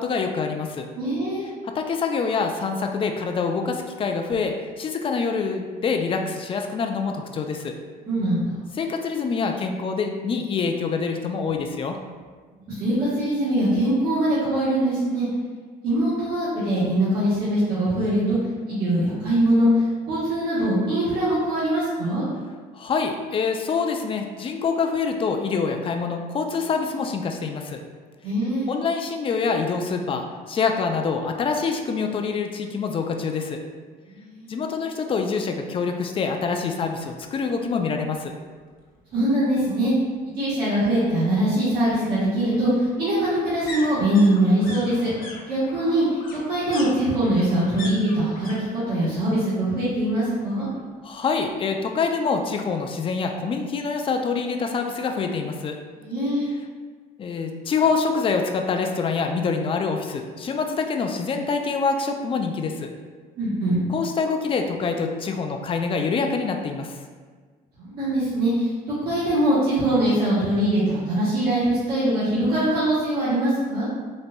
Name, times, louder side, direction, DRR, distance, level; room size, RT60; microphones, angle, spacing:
voice 1, 0.0-0.9 1.7-7.7 8.8-12.0 22.7-27.8 28.7-33.6 34.5-38.3 51.0-55.8 57.2-62.9 63.9-67.0, left 5 dB, 35° left, 4 dB, 0.3 m, -25 dB
voice 2, 0.9-1.5 8.0-8.6 12.6-15.3 15.8-18.4 18.7-22.3 28.2-28.7 34.1-34.5 39.1-39.9 40.2-45.1 45.5-50.7 56.0-56.5 63.4-63.8 67.8-73.9, right 1 dB, 65° right, -12 dB, 1.2 m, -22 dB
sound 1, 37.7-37.8 38.1-38.2 38.5-39.5 40.8-48.6 48.8-49.4 49.7-50.7 51.0-51.1, left 2 dB, 60° left, 0.7 m, -41 dB
4.1 x 2.5 x 2.2 m, 1.5 s
cardioid pair, 110°, 17 cm